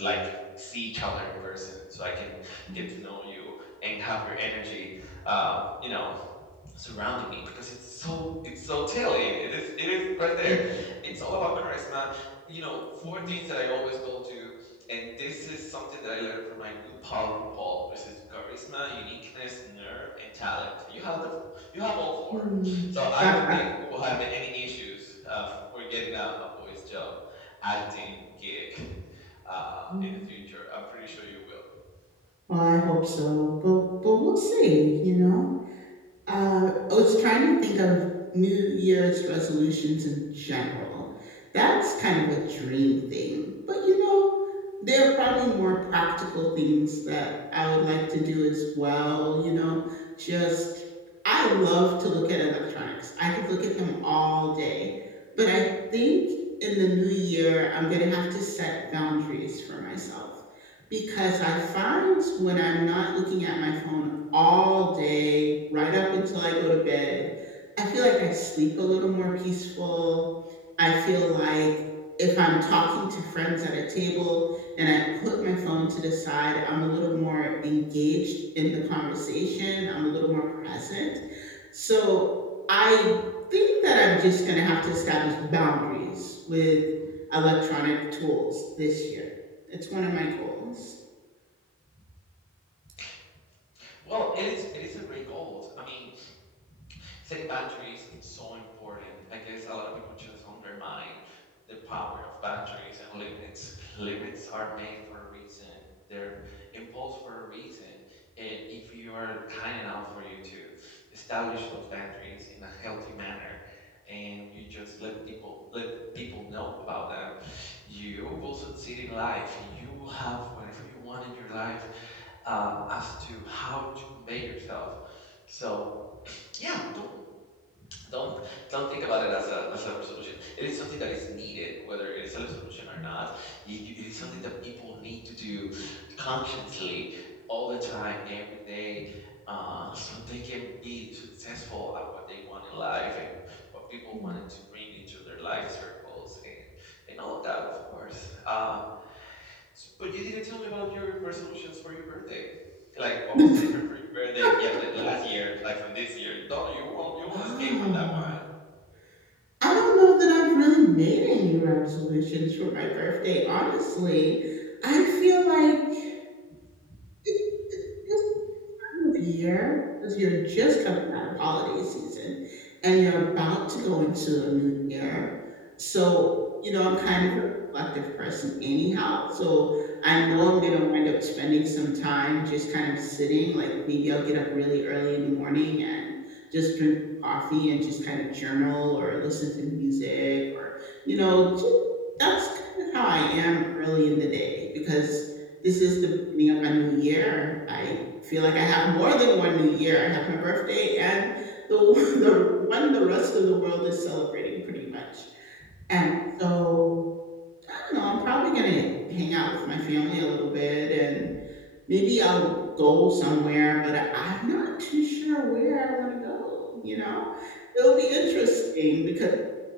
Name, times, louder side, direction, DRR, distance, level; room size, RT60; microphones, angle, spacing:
voice 1, 0.0-6.3 6.6-21.2 21.5-31.6 93.0-93.2 93.8-96.3 96.9-101.4 101.8-105.8 106.1-115.9 116.1-125.9 126.2-127.2 127.9-143.6 143.9-152.5 152.9-153.4 153.9-158.4, left 1 dB, 30° left, -5 dB, 4.0 m, -35 dB
voice 2, 13.0-13.3 22.3-22.9 23.2-23.5 29.9-30.3 32.5-35.5 35.7-35.8 36.3-38.0 38.3-44.3 44.8-50.8 51.2-54.9 55.3-55.6 55.9-56.2 56.6-60.3 60.6-70.2 70.8-71.7 72.2-82.2 82.7-83.2 83.5-86.8 87.3-89.2 89.7-90.9 132.9-133.1 134.2-134.4 144.1-144.4 153.3-153.6 154.4-154.5 157.3-158.3 159.6-166.1 167.2-167.3 168.1-168.2 168.8-169.7 170.0-175.3 175.8-176.3 176.6-177.4 177.7-186.9 187.2-191.7 192.2-192.5 192.7-195.2 195.6-198.0 198.2-205.6 205.9-206.1 206.4-207.0 207.7-211.3 211.9-219.3, equal, 45° right, -3 dB, 3.0 m, -24 dB
16.0 x 7.1 x 4.7 m, 1.5 s
head